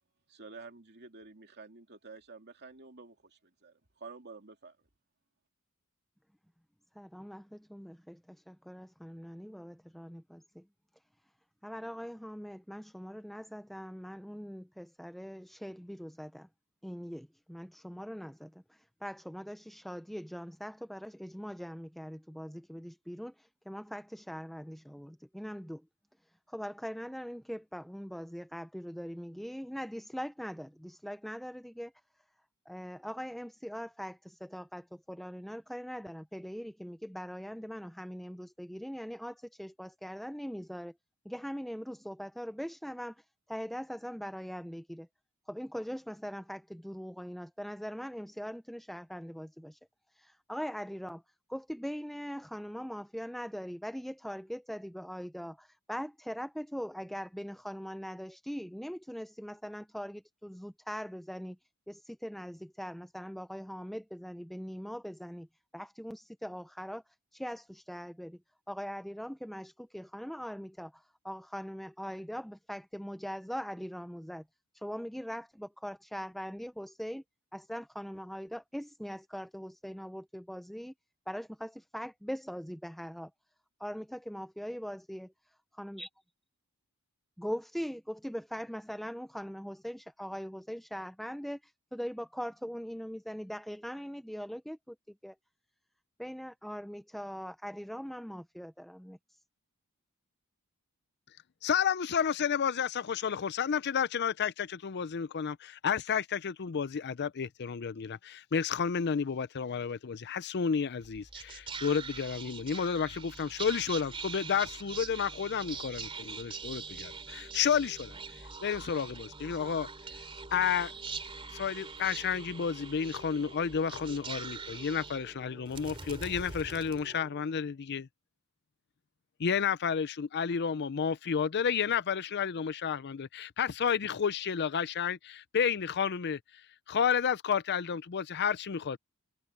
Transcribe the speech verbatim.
ساله همینجوری که داریم میخندیم تا تهش هم بخندیم و بهمون خوش بگذره. خانم باران بفرمایید. سلام، وقتتون بخیر. تشکر از خانم نانی بابت ران بازی. اول آقای حامد، من شما رو نزدم، من اون پسر شلبی رو زدم. این یک، من شما رو نزدم. بعد شما داشتی شادی جان سخت و براش اجماع جمع میکردی تو بازی که بدیش بیرون که من فکت شهروندیش آوردیم. اینم دو. خب حالا کاری ندارم این که با اون بازی قبلی رو داری میگی. نه دیسلایک نداره، دیسلایک نداره دیگه. آقای ام سی آر فکت صداقت و فلان اینا رو کاری ندارم. پلیری که میگه برایند منو همین امروز بگیرین یعنی آدز چشم باز کردن نمیذاره. میگه همین امروز صحبت‌ها رو بشنوم ته دست ازم برایند بگیره. خب این کجاش مثلا فکت دروغ و ایناست؟ به نظر من ام سی آر میتونه شهروند بازی باشه. آقای علیرام گفتی بین خانوما مافیا نداری ولی یه تارگت زدی به آیدا. بعد ترپ تو اگر بین خانوما نداشتی نمیتونستی مثلا تارگت تو زودتر بزنی، یه سیت نزدیکتر مثلا به آقای حامد بزنی، به نیما بزنی، رفتی اون سیت آخرا چی از توش در بری؟ آقای علیرام که مشکوکه. خانم آرمیتا، آقا خانم آیدا به فکت مجزا علیرامو زد. شما میگی رفتی با کارت شهروندی حسین، اصلا خانم آیدا اسمی از کارت حسین آورد توی بازی، براش می‌خواستی فکت بسازی. به هر حال آرمیتا که مافیای بازیه. خانم گفتی گفتی به فکت مثلا اون خانم حسین ش... آقای حسین شهرونده، تو داری با کارت اون اینو میزنی. دقیقاً این دیالوگت بود دیگه. بین آرمیتا علیرام من مافیا دارم. نکس. سلام دوستان، حسین بازی هستم. خوشحال خرسندم که در کنار تک تکتون بازی میکنم. از تک تکتون بازی ادب احترام یاد میگیرم. مرسی خانم نانی بابت روایت بازی. حسونی عزیز دورت بگردم. نیما نیما داده بخش گفتم شالی شولم تو به درس سور بده، من خودم این کارو میکنم. داداش دورت بگردم شالی شولم. بریم سراغ بازی. ببین آقا ساید قشنگی بازی بین خانم آیدا و خانم آرمیتا. یه نفرشون علیرام مافیا ده، یه نفرشون علیرام شهروند داره دیگه. یه نفرشون علیرام مافیا داره، یه نفرشون علیرام شهروند داره. پس سایدی خوشگل قشنگ بین خانم خارج از کارت علیرام تو بازی هر چی میخواد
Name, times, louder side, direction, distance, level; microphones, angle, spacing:
voice 1, 0.3-4.8, right 4 dB, 50° right, 2.7 m, -50 dB
voice 2, 7.0-10.6 11.6-16.5 16.8-25.8 26.5-31.9 32.7-40.9 41.2-43.2 43.5-45.1 45.5-49.8 50.2-51.2 51.5-61.6 61.9-65.5 65.7-67.0 67.3-68.4 68.7-74.5 74.7-77.2 77.5-80.9 81.3-83.3 83.8-85.3 85.8-86.1 87.4-95.4 96.2-99.2, equal, ahead, 0.6 m, -41 dB
voice 3, 101.6-118.1 118.6-119.9 120.5-120.9 121.5-128.1 129.4-136.4 136.9-139.0, left 7 dB, 50° left, 0.5 m, -31 dB
Whispering, 111.0-127.6, right 4 dB, 25° right, 2.7 m, -43 dB
head